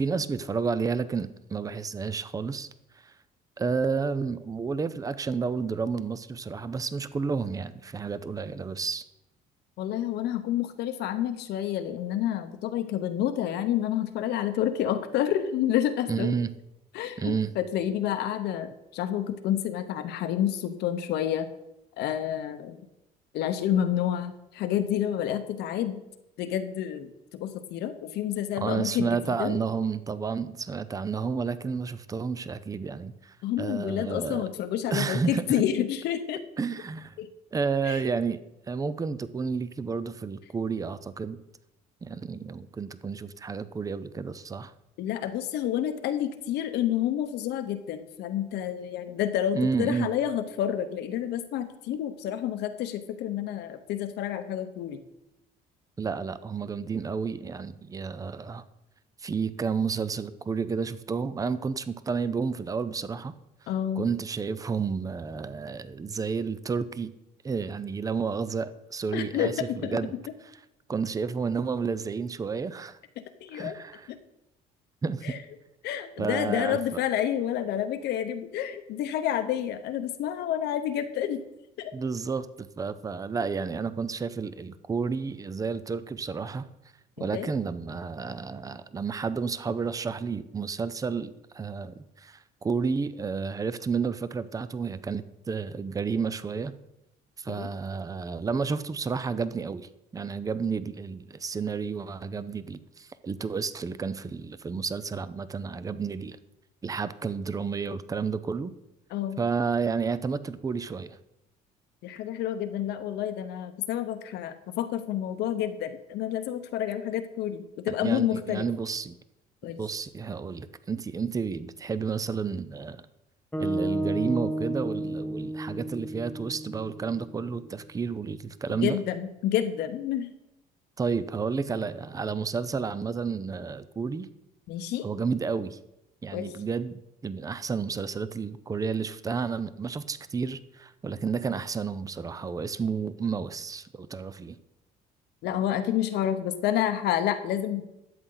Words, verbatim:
في ناس بيتفرجوا عليها لكن ما بحسهاش خالص. أم، وليه في الأكشن بقى والدراما المصري بصراحة، بس مش كلهم يعني، في حاجات قليلة بس. والله هو انا هكون مختلفة عنك شوية، لان انا بطبعي كبنوتة يعني ان انا هتفرج على تركي اكتر للاسف. امم امم فتلاقيني بقى قاعدة مش عارفة، ممكن تكون سمعت عن حريم السلطان شوية. آه العشق الممنوع، الحاجات دي لما بلاقيها بتتعاد بجد بتبقى خطيرة. وفي مسلسلات بقى أنا ممكن سمعت جديدة. عنهم، طبعا سمعت عنهم ولكن ما شفتهمش أكيد يعني. هم الولاد اصلا ما آه بيتفرجوش على تركي كتير. آه يعني ممكن تكون ليكي برضو في الكوري أعتقد، يعني ممكن تكون شفت حاجة كوري قبل كده، صح؟ لا بص، هو انا اتقال لي كتير ان هم فظاع جدا، فانت يعني ده انت لو تقترح امم عليا هتفرج، لان انا بسمع كتير وبصراحه ما خدتش الفكره ان انا ابتدي اتفرج على حاجه كوري. لا لا، هم جامدين قوي يعني. آه، في كام مسلسل كوري كده شفتهم، انا ما كنتش مقتنع بيهم في الاول بصراحة. اه. كنت شايفهم آه، زي التركي، آه، يعني لا مؤاخذة، سوري آسف بجد. كنت شايفهم ان هم ملزقين شوية. ايوه. ف... ده ده رد ف... فعل اي ولد على فكره يعني. دي حاجه عاديه انا بسمعها وانا عادي جدا. بالظبط. ف... فلا يعني انا كنت شايف ال- الكوري زي التركي بصراحة. ولكن لما لما حد من صحابي رشح لي مسلسل آه، كوري، آه، عرفت منه الفكرة بتاعته، هي كانت آه، جريمة شوية. اوكي. فلما شفته بصراحة عجبني قوي، يعني عجبني ال- ال- السيناريو، وعجبني ال- التويست اللي كان في ال- في المسلسل عامة، عجبني ال- الحبكة الدرامية والكلام ده كله. اه. فيعني اعتمدت الكوري شوية. دي حاجه حلوه جدا. لا والله ده انا بسببك ه- هفكر في الموضوع جدا، انا لازم اتفرج على حاجات كوري وتبقى مود يعني يعني مختلف. بصي قولي. بصي هقول لك، انت انت بتحبي مثلا آه، ال- الجريمة وكده، وال- والحاجات اللي فيها تويست بقى والكلام ده كله، والتفكير والكلام ده. جدا جدا. طيب هقول لك على على مسلسل عامة آه، كوري. ماشي. هو جامد قوي، يعني كويس. بجد من احسن المسلسلات الكورية اللي شفتها. انا ما شفتش كتير، ولكن ده كان احسنهم بصراحة. هو اسمه ماوس، لو تعرفيه. لا هو اكيد مش هعرف، بس انا ه... لا لازم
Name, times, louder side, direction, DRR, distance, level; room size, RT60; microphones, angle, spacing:
voice 1, 0.0-2.7 2.9-3.1 3.6-9.0 16.1-16.5 17.2-17.5 28.6-34.4 34.9-35.6 36.6-37.2 37.5-38.4 38.7-41.4 42.0-44.7 49.5-50.1 56.0-58.6 59.2-63.3 63.6-63.7 64.0-67.1 67.4-70.1 70.9-73.0 73.5-74.1 75.0-75.4 76.2-77.0 81.9-86.7 87.2-96.7 97.4-106.4 106.8-108.7 109.4-111.2 117.9-119.2 119.8-123.1 123.6-129.0 131.0-134.3 135.0-135.8 136.2-144.6, right 5 dB, 20° right, 14 dB, 0.5 m, -31 dB
voice 2, 9.8-16.3 16.9-21.5 22.0-22.8 23.3-26.0 26.4-29.6 33.4-36.4 37.2-37.3 37.9-38.0 45.0-55.0 63.7-64.1 69.1-70.0 73.4-73.8 75.2-75.4 75.8-81.4 81.8-81.9 87.3-87.5 97.5-97.7 109.1-109.4 112.0-118.7 119.6-119.8 128.7-130.3 134.7-135.1 136.3-136.5 145.4-147.8, left 10 dB, 80° left, 9 dB, 0.9 m, -29 dB
sound 1, 123.5-127.8, right 1 dB, 5° left, 1.6 m, -32 dB
12.5 x 7.8 x 3.9 m, 0.89 s
cardioid pair, 110°, 17 cm